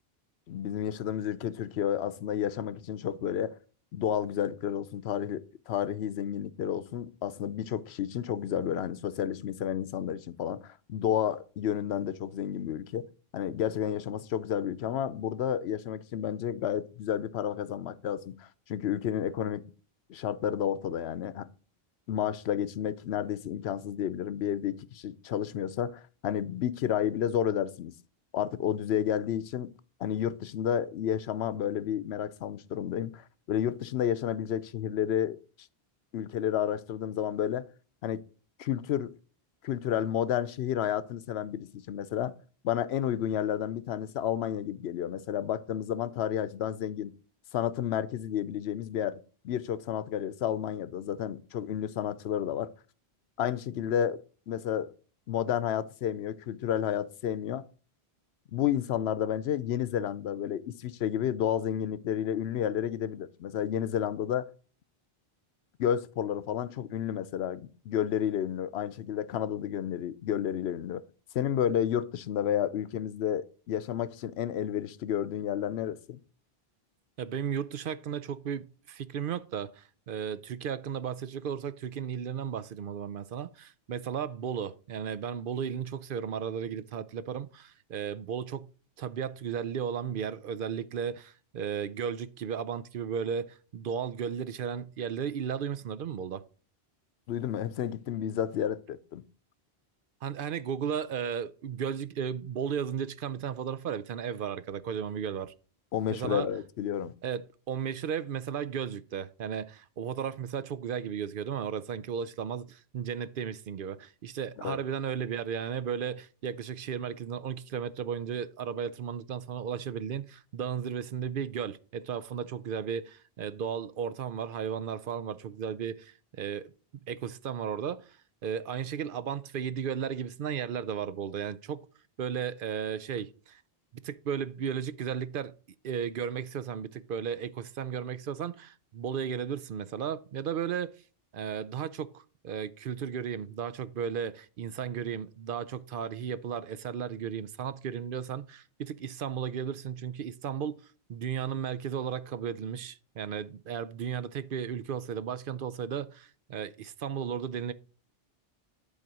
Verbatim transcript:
Bizim yaşadığımız ülke Türkiye aslında yaşamak için çok böyle doğal güzellikler olsun, tarihi, tarihi zenginlikleri olsun. Aslında birçok kişi için çok güzel böyle hani sosyalleşmeyi seven insanlar için falan. Doğa yönünden de çok zengin bir ülke. Hani gerçekten yaşaması çok güzel bir ülke ama burada yaşamak için bence gayet güzel bir para kazanmak lazım. Çünkü ülkenin ekonomik şartları da ortada yani. Maaşla geçinmek neredeyse imkansız diyebilirim. Bir evde iki kişi çalışmıyorsa hani bir kirayı bile zor ödersiniz. Artık o düzeye geldiği için hani yurt dışında yaşama böyle bir merak salmış durumdayım. Böyle yurt dışında yaşanabilecek şehirleri, ülkeleri araştırdığım zaman böyle hani kültür, kültürel, modern şehir hayatını seven birisi için mesela bana en uygun yerlerden bir tanesi Almanya gibi geliyor. Mesela baktığımız zaman tarihi açıdan zengin, sanatın merkezi diyebileceğimiz bir yer. Birçok sanat galerisi Almanya'da. Zaten çok ünlü sanatçıları da var. Aynı şekilde mesela modern hayatı sevmiyor, kültürel hayatı sevmiyor. Bu insanlar da bence Yeni Zelanda böyle İsviçre gibi doğal zenginlikleriyle ünlü yerlere gidebilir. Mesela Yeni Zelanda'da göl sporları falan çok ünlü mesela. Gölleriyle ünlü. Aynı şekilde Kanada'da gölleri, gölleriyle ünlü. Senin böyle yurt dışında veya ülkemizde yaşamak için en elverişli gördüğün yerler neresi? Ya benim yurt dışı hakkında çok bir fikrim yok da e, Türkiye hakkında bahsedecek olursak Türkiye'nin illerinden bahsedeyim o zaman ben sana. Mesela Bolu. Yani ben Bolu ilini çok seviyorum. Arada gidip tatil yaparım. E, Bolu çok tabiat güzelliği olan bir yer. Özellikle e, Gölcük gibi, Abant gibi böyle doğal göller içeren yerleri illa duymuşsundur değil mi Bolu'da? Duydun mu? Hepsine gittim bizzat ziyaret de ettim. Hani, hani Google'a e, Gölcük, e, Bolu yazınca çıkan bir tane fotoğraf var ya, bir tane ev var arkada, kocaman bir göl var. O meşhur ev, Mesela evet biliyorum. evet, o meşhur ev mesela Gölcük'te. Yani o fotoğraf mesela çok güzel gibi gözüküyor değil mi? Orası sanki ulaşılamaz cennetteymişsin gibi. İşte Evet. harbiden öyle bir yer yani. Böyle yaklaşık şehir merkezinden on iki kilometre boyunca arabayla tırmandıktan sonra ulaşabildiğin dağın zirvesinde bir göl. Etrafında çok güzel bir e, doğal ortam var. Hayvanlar falan var. Çok güzel bir e, ekosistem var orada. E, aynı şekilde Abant ve Yedigöller gibisinden yerler de var Bolu'da. Yani çok böyle e, şey bir tık böyle biyolojik güzellikler e, görmek istiyorsan, bir tık böyle ekosistem görmek istiyorsan Bolu'ya gelebilirsin mesela. Ya da böyle e, daha çok e, kültür göreyim, daha çok böyle insan göreyim, daha çok tarihi yapılar, eserler göreyim, sanat göreyim diyorsan bir tık İstanbul'a gelebilirsin. Çünkü İstanbul dünyanın merkezi olarak kabul edilmiş. Yani eğer dünyada tek bir ülke olsaydı, başkent olsaydı e, İstanbul olurdu denilebilir.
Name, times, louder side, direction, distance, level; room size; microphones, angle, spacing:
voice 1, 0.5-3.5 3.9-13.1 13.3-19.6 20.1-21.5 22.1-27.9 28.3-29.7 30.0-35.4 36.1-37.7 38.0-38.2 38.6-39.1 39.6-42.4 42.6-47.1 47.5-52.7 53.4-54.2 54.5-54.9 55.3-57.6 58.5-64.5 65.8-71.0 71.3-76.2 97.3-99.2 105.9-107.1 114.6-114.8, left 9 dB, 85° left, 0.9 m, -31 dB
voice 2, 77.2-88.7 89.0-96.4 100.2-105.5 106.1-106.5 107.2-126.7 127.1-128.2 128.4-131.8 132.2-133.6 134.0-135.5 135.8-140.9 141.3-157.7, right 8 dB, 60° right, 0.7 m, -35 dB
10.5 x 4.1 x 6.2 m
omnidirectional pair, 1.0 m